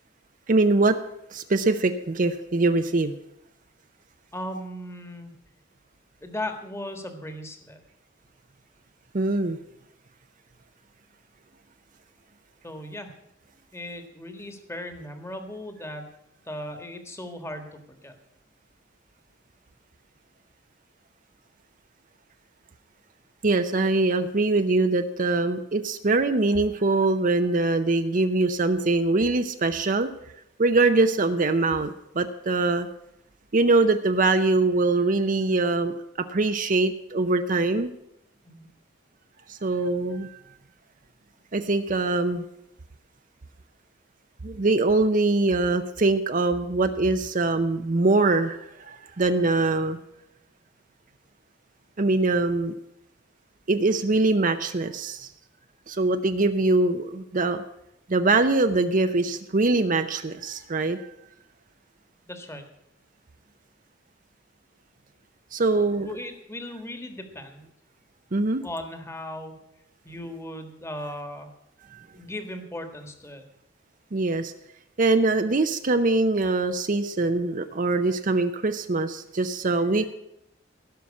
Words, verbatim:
I mean, what specific gift did you receive? Um, that was a bracelet. Hmm. So yeah, it really is very memorable that uh, it's so hard to forget. Yes, I agree with you that um, it's very meaningful when uh, they give you something really special, regardless of the amount. But uh, you know that the value will really um appreciate over time. Mhm. So I think um, they only uh, think of what is um, more than, uh, I mean, um, it is really matchless. So what they give you, the the value of the gift is really matchless, right? That's right. So So, it will really depend mm-hmm, on how you would uh, give importance to it. yes. And uh, this coming uh, season or this coming Christmas, just a week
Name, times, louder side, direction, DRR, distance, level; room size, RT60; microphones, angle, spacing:
voice 1, 0.5-1.0 1.3-3.2 9.1-9.6 23.4-30.1 30.6-32.9 33.5-37.9 39.5-40.4 41.5-42.4 44.4-50.0 52.0-52.7 53.7-55.3 55.9-57.6 58.1-61.1 65.5-66.1 68.3-68.6 71.9-72.0 74.1-74.5 75.0-80.1, right 3 dB, 45° right, 8 dB, 0.7 m, -23 dB
voice 2, 4.3-5.3 6.2-7.8 12.6-13.1 13.7-16.1 16.5-18.1 38.4-38.7 62.3-62.6 66.0-67.7 68.6-69.5 70.0-71.5 72.1-73.4, left 1 dB, 15° left, 6 dB, 1.5 m, -37 dB
17.0 x 5.8 x 8.4 m, 0.82 s
head